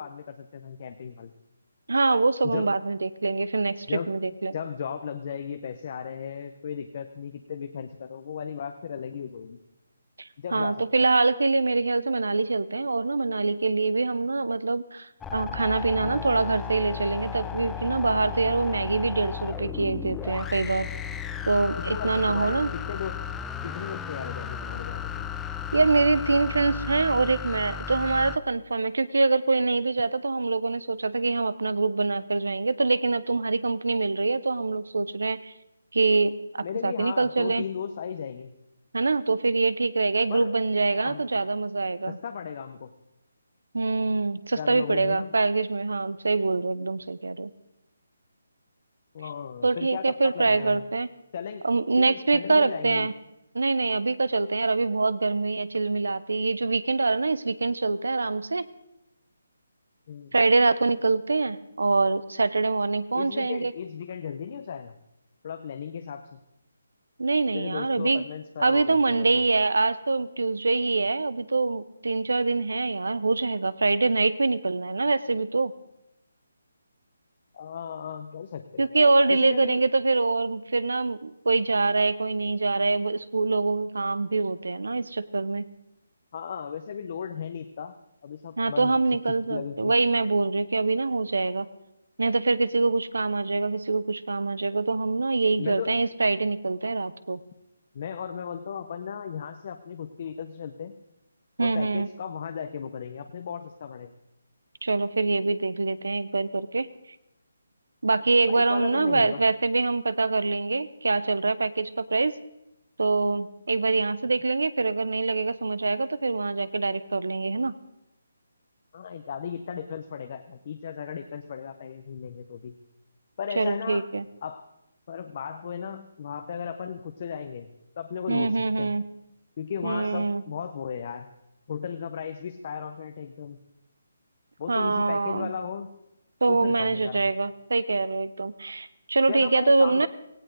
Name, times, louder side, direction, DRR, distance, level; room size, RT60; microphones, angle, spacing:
voice 1, 0.0-1.3 2.4-2.7 3.9-4.2 4.5-9.6 10.4-10.8 16.0-16.2 21.8-23.2 23.6-25.3 36.6-38.5 40.3-40.5 41.0-41.2 42.1-42.9 44.6-45.3 49.1-50.8 51.3-51.6 52.0-53.1 60.1-60.3 63.1-64.9 65.4-66.4 67.5-69.5 77.5-78.9 79.3-79.8 86.3-87.9 88.2-89.0 89.3-89.9 95.6-96.0 97.9-100.9 101.6-104.1 108.5-109.4 118.9-122.7 123.4-124.1 124.4-124.7 125.1-127.7 128.0-128.9 129.6-131.3 131.7-133.6 134.6-135.9 136.5-137.2 139.3-140.1, left 7 dB, 40° left, 7 dB, 0.9 m, -36 dB
voice 2, 1.9-4.5 10.2-20.9 21.5-22.7 25.7-35.5 35.9-37.6 38.9-42.2 43.7-47.5 49.6-51.1 51.6-53.1 53.5-58.7 60.3-63.7 67.2-68.2 68.6-75.7 78.8-85.7 88.6-91.7 92.2-97.4 101.6-102.1 104.8-106.9 108.0-112.3 113.0-117.7 123.6-124.2 128.3-129.0 129.8-130.4 134.7-135.5 136.4-140.1, right 3 dB, 85° right, 16 dB, 0.9 m, -24 dB
sound 1, 15.2-28.4, left 8 dB, 10° left, 0.5 m, -35 dB
18.0 x 16.0 x 3.9 m, 0.87 s
hypercardioid pair, 165°, 0 cm